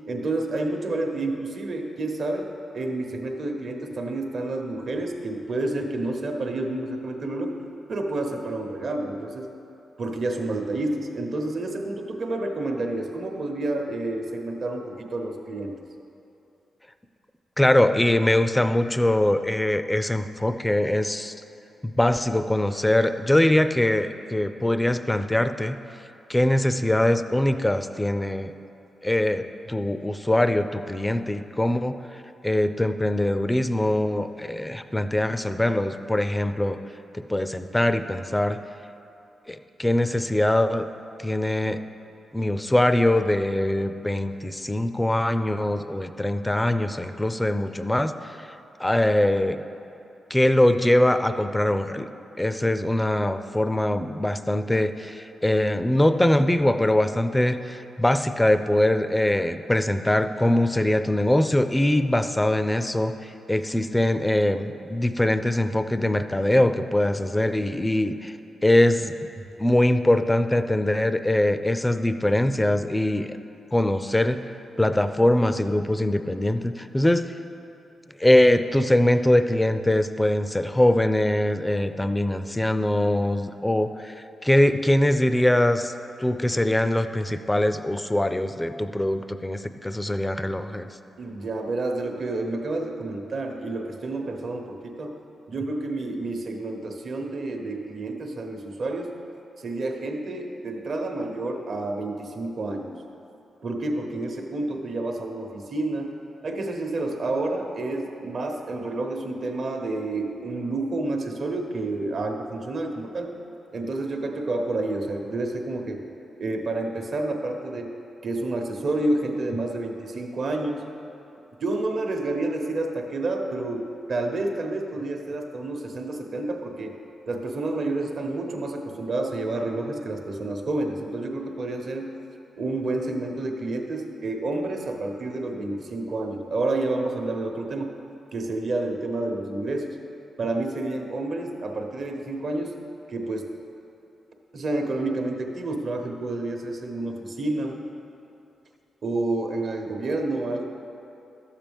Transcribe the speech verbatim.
Entonces hay mucha valentía, inclusive, quién sabe, en mi segmento de clientes también están las mujeres, que puede ser que no sea para ellas mismas exactamente el reloj, pero puede ser para un regalo, entonces, porque ya son más detallistas. Entonces, en ese punto, ¿tú qué me recomendarías? ¿Cómo podría eh, segmentar un poquito a los clientes? Claro, y me gusta mucho eh, ese enfoque, es básico conocer. Yo diría que, que podrías plantearte qué necesidades únicas tiene eh, tu usuario, tu cliente y cómo eh, tu emprendedurismo eh, plantea resolverlos. Por ejemplo, te puedes sentar y pensar eh, qué necesidad tiene mi usuario de veinticinco años o de treinta años o incluso de mucho más, eh, que lo lleva a comprar un reloj. Esa es una forma bastante, eh, no tan ambigua, pero bastante básica de poder eh, presentar cómo sería tu negocio y basado en eso existen eh, diferentes enfoques de mercadeo que puedas hacer y, y es muy importante atender eh, esas diferencias y conocer plataformas y grupos independientes. Entonces, eh, tu segmento de clientes pueden ser jóvenes, eh, también ancianos, o ¿qué- ¿quiénes dirías tú que serían los principales usuarios de tu producto, que en este caso serían relojes? Ya verás de lo que me acabas de comentar y lo que estoy pensando un poquito, yo creo que mi, mi segmentación de, de clientes, o sea, mis usuarios, sería gente de entrada mayor a veinticinco años. ¿Por qué? Porque en ese punto tú ya vas a una oficina. Hay que ser sinceros, ahora es más, el reloj es un tema de un lujo, un accesorio que algo funcional como tal. Entonces yo creo que va por ahí, o sea, debe ser como que eh, para empezar la parte de que es un accesorio, gente de más de veinticinco años. Yo no me arriesgaría a decir hasta qué edad, pero tal vez, tal vez podría ser hasta unos sesenta, setenta, porque las personas mayores están mucho más acostumbradas a llevar relojes que las personas jóvenes. Entonces yo creo que podrían ser un buen segmento de clientes, eh, hombres a partir de los veinticinco años. Ahora ya vamos a hablar de otro tema, que sería del tema de los ingresos. Para mí serían hombres a partir de veinticinco años que pues sean económicamente activos, trabajen, podría ser en una oficina o en el gobierno, algo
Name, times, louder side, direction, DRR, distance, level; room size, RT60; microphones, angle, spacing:
voice 1, 0.0-2.5 2.7-7.6 7.9-9.5 10.0-15.8 91.2-95.1 95.5-99.2 99.6-102.9 103.6-106.1 106.4-113.4 113.7-116.0 116.4-117.9 118.2-120.8 121.6-127.0 127.3-132.1 132.6-137.9 138.3-140.0 140.4-142.8 143.1-143.5 144.5-147.8 149.0-150.6, right 2 dB, 60° right, 3 dB, 1.0 m, -29 dB
voice 2, 17.6-21.3 21.8-25.8 26.3-28.5 29.0-31.9 32.4-36.8 37.1-38.6 39.5-40.9 41.2-41.8 42.3-48.5 48.8-49.6 50.3-52.1 52.4-68.3 68.6-69.1 69.6-73.4 73.7-74.4 74.8-77.3 78.2-84.1 84.4-85.9 86.2-90.9, left 1 dB, 10° left, 10 dB, 0.4 m, -22 dB
12.5 x 7.5 x 3.5 m, 2.7 s
cardioid pair, 70°, 0 cm